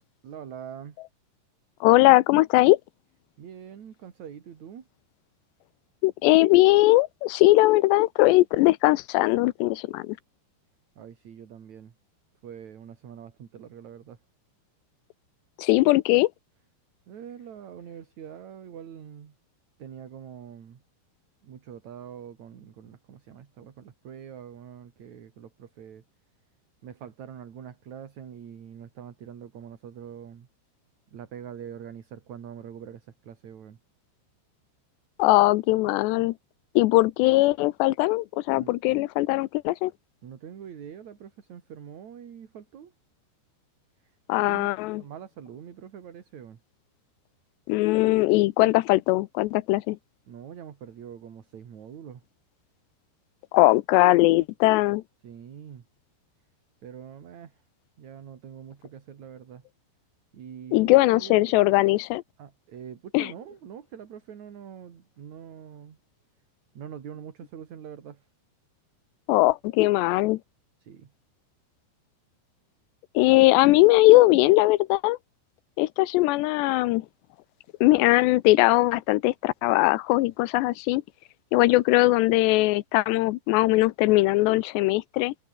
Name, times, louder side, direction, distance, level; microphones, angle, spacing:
voice 1, 0.2-1.0 3.4-4.9 11.0-11.9 12.4-14.2 17.1-19.3 19.8-20.8 21.4-26.0 26.8-30.5 31.1-33.8 38.5-39.0 40.2-42.9 44.0-44.1 44.5-44.7 45.0-46.6 50.3-52.2 55.2-55.9 56.8-57.6 58.0-59.7 60.3-61.8 62.4-66.0 66.7-68.3 70.8-71.1, right 8 dB, 45° right, 3.1 m, -44 dB
voice 2, 1.8-2.8 6.0-10.2 15.6-16.3 35.2-36.3 36.8-39.9 44.3-45.0 47.7-50.0 53.5-55.0 60.7-62.2 63.1-63.3 69.3-70.4 73.2-75.2 75.8-77.1 77.8-81.0 81.5-85.3, left 19 dB, 80° left, 2.7 m, -20 dB
omnidirectional pair, 5.2 m